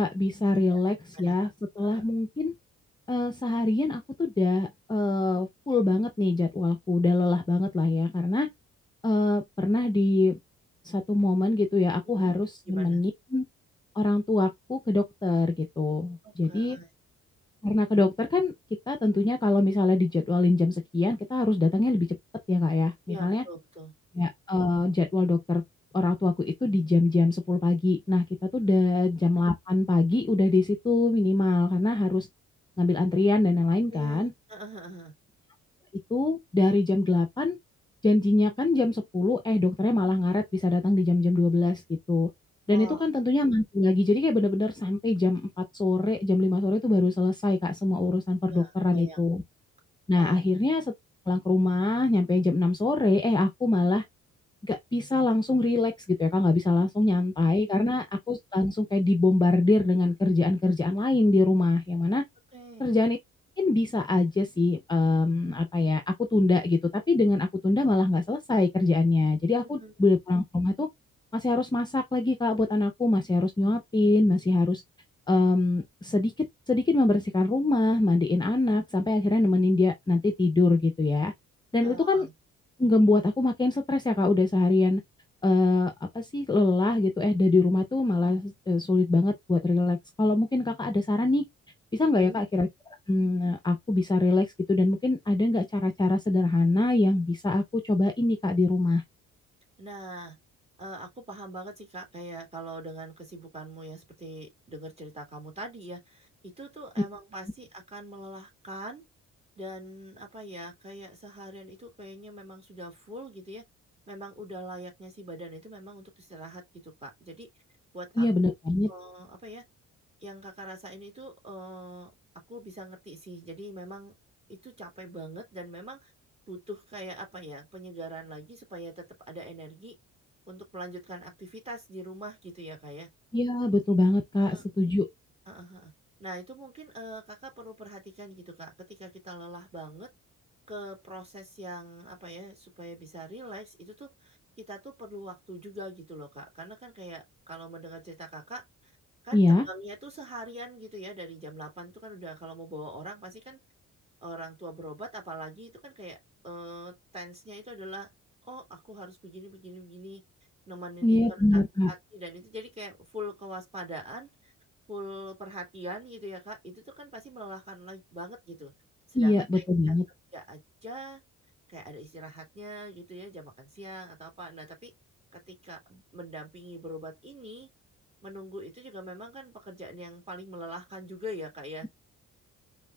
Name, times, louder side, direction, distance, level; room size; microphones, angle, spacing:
voice 1, 0.0-1.5 1.8-2.5 3.1-8.5 9.0-10.4 10.8-13.4 14.0-16.8 17.6-18.5 18.9-22.2 22.5-23.4 24.2-25.6 25.9-32.3 32.8-34.3 36.1-37.6 38.0-41.8 42.1-42.3 42.7-49.4 50.1-50.9 51.3-54.0 54.6-62.2 62.8-63.2 63.6-70.9 71.3-74.8 75.3-76.3 76.7-81.3 81.7-82.3 82.8-85.0 85.4-91.4 91.9-92.7 93.1-99.0 118.2-118.9 133.3-135.1 149.3-149.6 161.0-161.9 169.1-170.1, left 2 dB, 15° left, 0.5 m, -24 dB
voice 2, 1.1-1.5 1.8-2.1 12.0-12.3 12.7-13.0 16.2-16.9 23.1-23.9 28.7-28.8 33.9-35.1 42.7-43.0 48.5-49.2 50.2-50.4 57.0-57.2 57.5-57.7 62.5-62.9 69.8-69.9 81.8-82.3 92.0-92.4 99.8-100.4 100.8-109.0 109.6-113.6 114.1-117.5 117.9-118.3 118.9-119.7 120.2-122.1 122.5-124.1 124.5-126.1 126.5-130.0 130.5-133.1 134.5-134.6 135.5-135.9 136.2-140.1 140.7-148.9 149.2-153.6 154.2-156.2 156.4-158.1 158.4-160.2 160.7-164.5 164.9-168.7 169.1-169.9 170.3-171.2 171.7-174.9 175.3-177.7 178.2-181.9, right 1 dB, 20° right, 2.2 m, -43 dB
5.0 x 2.7 x 2.3 m
cardioid pair, 90°, 30 cm